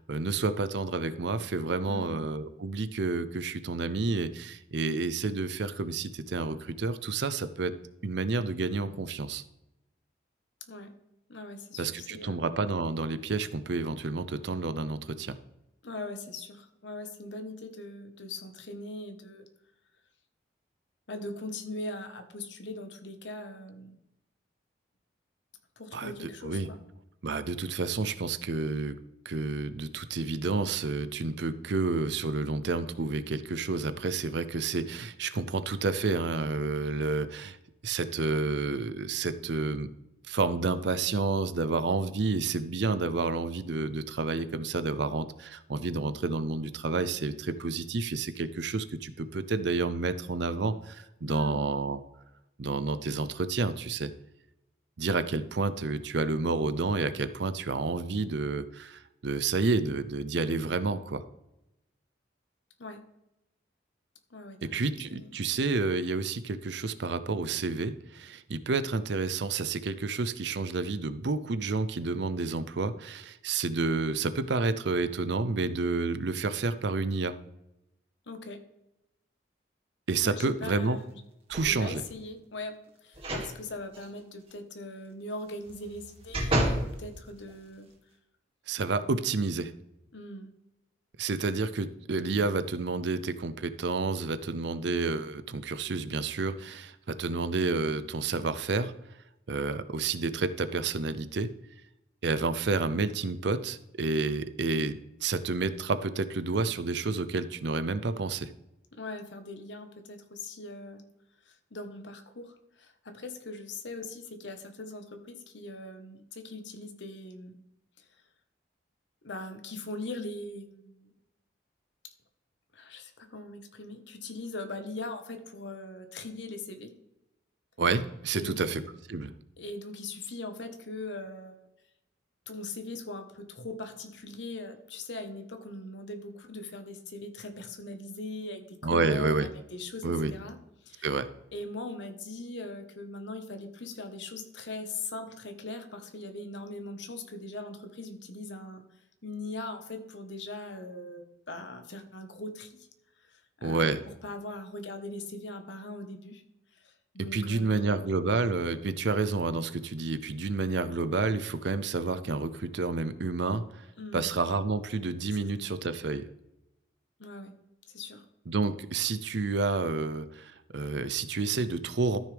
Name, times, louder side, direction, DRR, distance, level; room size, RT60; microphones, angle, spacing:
voice 1, 0.0-7.7 8.0-9.4 11.8-15.4 25.9-26.7 27.2-29.0 29.3-37.6 37.8-39.9 40.3-52.0 52.6-54.1 55.0-61.2 64.6-77.3 80.1-81.0 81.5-82.0 88.7-89.7 91.2-98.9 99.5-101.5 102.2-108.5 127.8-128.8 129.1-129.3 138.8-139.5 140.0-140.3 141.0-141.3 153.6-154.0 157.3-163.9 164.1-166.3 168.5-172.2, right 3 dB, 70° right, 13 dB, 0.6 m, -30 dB
voice 2, 1.9-2.2 10.7-10.9 11.3-12.4 15.8-19.5 21.1-24.0 25.8-26.8 51.3-51.6 62.8-63.0 64.3-65.3 78.3-78.6 80.2-81.2 81.6-87.9 90.1-90.5 108.9-111.0 111.4-117.5 118.0-118.1 119.2-121.1 122.7-126.9 128.3-128.7 129.6-131.7 132.5-141.1 141.5-148.8 149.2-152.9 153.2-153.9 154.2-156.4 156.7-158.0 164.0-164.3 165.4-165.7 167.2-167.5 167.9-168.2, left 2 dB, 80° left, 7 dB, 1.2 m, -40 dB
Door opens and close, 81.5-82.1 83.1-83.5 83.9-84.0 85.6-86.9 87.5-87.6, right 1 dB, 30° right, 2.2 m, -30 dB
13.5 x 6.4 x 3.4 m, 0.87 s
head